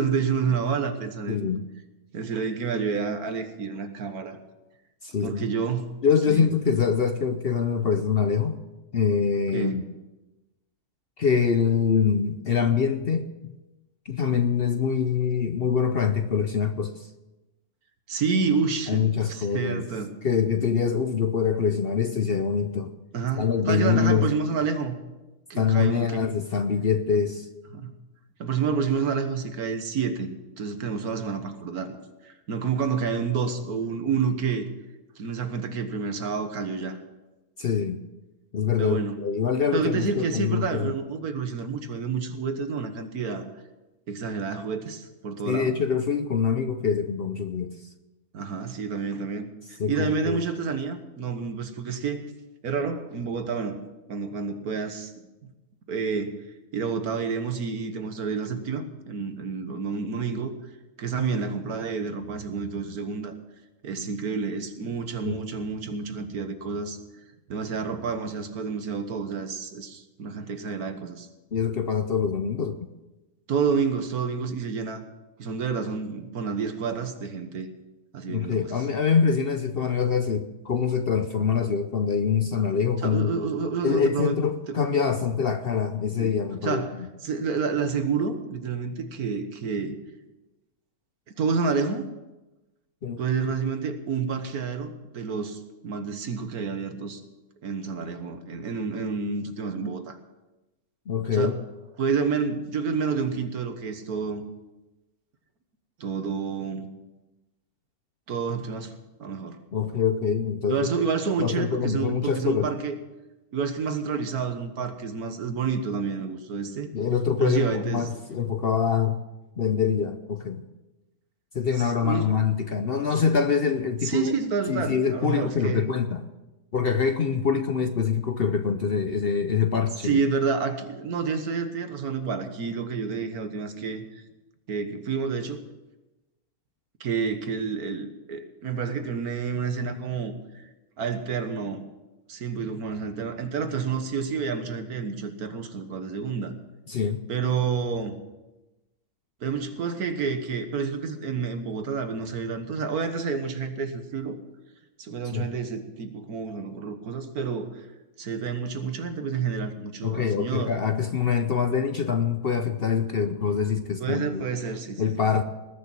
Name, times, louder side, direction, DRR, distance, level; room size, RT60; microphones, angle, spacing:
voice 1, 0.0-1.5 2.1-4.4 5.2-5.9 6.3-6.5 9.5-9.8 18.1-20.1 23.1-25.0 25.5-26.2 27.7-27.9 28.4-32.0 32.2-34.7 35.2-37.0 38.8-39.2 39.7-43.5 44.1-45.7 48.3-52.3 52.6-53.8 54.1-55.1 55.9-56.4 56.7-60.5 61.0-63.4 63.8-67.0 67.5-71.3 73.5-75.0 75.4-77.7 78.1-78.7 83.0-84.4 84.7-84.8 86.2-86.4 86.6-87.0 87.2-90.0 91.4-92.1 93.2-97.2 97.6-100.2 101.3-101.5 102.0-104.4 106.0-106.9 108.3-108.9 109.2-109.6 110.7-113.0 113.5-116.9 117.4-118.1 121.8-122.3 124.0-125.9 130.0-134.0 134.7-135.6 137.0-140.7 141.0-141.8 142.3-146.5 147.3-148.2 149.4-154.4 155.0-157.8 158.2-160.7 164.0-165.3, right 5 dB, 75° right, 8 dB, 1.7 m, -29 dB
voice 2, 1.3-1.6 5.0-5.4 6.0-8.6 8.9-9.8 11.2-13.5 14.1-17.1 18.9-19.8 20.2-22.9 23.4-24.3 25.6-27.5 37.6-38.0 38.5-40.9 45.4-47.7 49.8-50.4 65.2-65.4 71.5-72.9 78.3-83.3 83.8-87.1 93.0-93.2 101.1-101.5 109.7-110.9 111.4-112.7 116.9-119.2 119.6-120.6 121.5-124.3 124.7-126.2 126.7-130.2 146.9-147.2 155.2-155.5 160.0-164.4 165.0-165.4, left 6 dB, 50° left, 8 dB, 0.7 m, -24 dB
19.5 x 6.7 x 7.5 m, 1.1 s
omnidirectional pair, 1.6 m